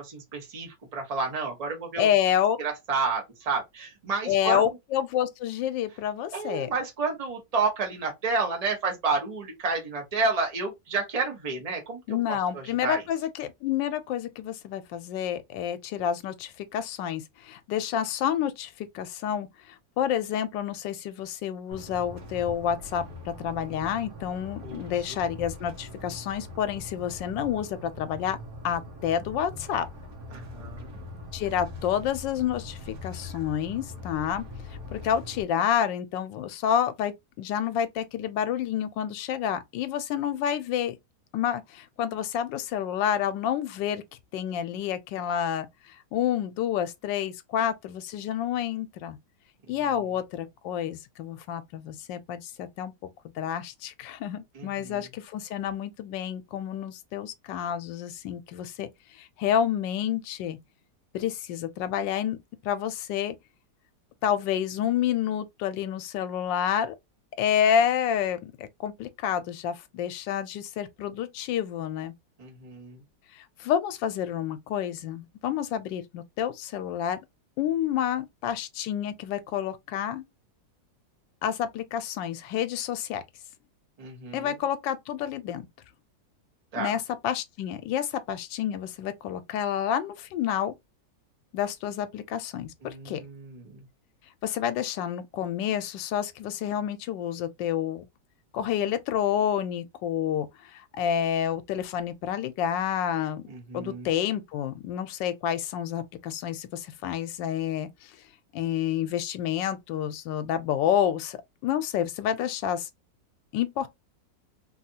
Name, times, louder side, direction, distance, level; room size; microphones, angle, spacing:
voice 1, 0.0-2.1 2.6-4.8 6.3-12.0 12.3-13.0 24.6-25.2 30.3-31.0 49.8-50.0 54.5-55.1 72.4-73.0 84.0-84.6 86.7-87.0 92.8-93.8 103.5-104.1, right 4 dB, 30° right, 0.8 m, -31 dB
voice 2, 2.0-2.6 4.3-6.7 12.1-19.5 20.0-28.4 28.6-29.9 31.3-41.0 41.3-44.0 44.3-45.7 46.1-49.2 49.7-52.9 53.4-58.9 59.2-60.6 61.1-63.4 64.2-66.9 67.4-72.1 73.6-77.2 77.6-80.2 81.4-83.2 84.3-85.7 86.8-90.7 91.5-93.2 94.4-98.1 98.5-103.5 103.7-108.1 108.5-112.9 113.5-113.9, left 9 dB, 80° left, 1.2 m, -29 dB
sound 1, 21.7-35.4, left 2 dB, 65° right, 1.2 m, -42 dB
3.3 x 2.4 x 2.7 m
omnidirectional pair, 2.0 m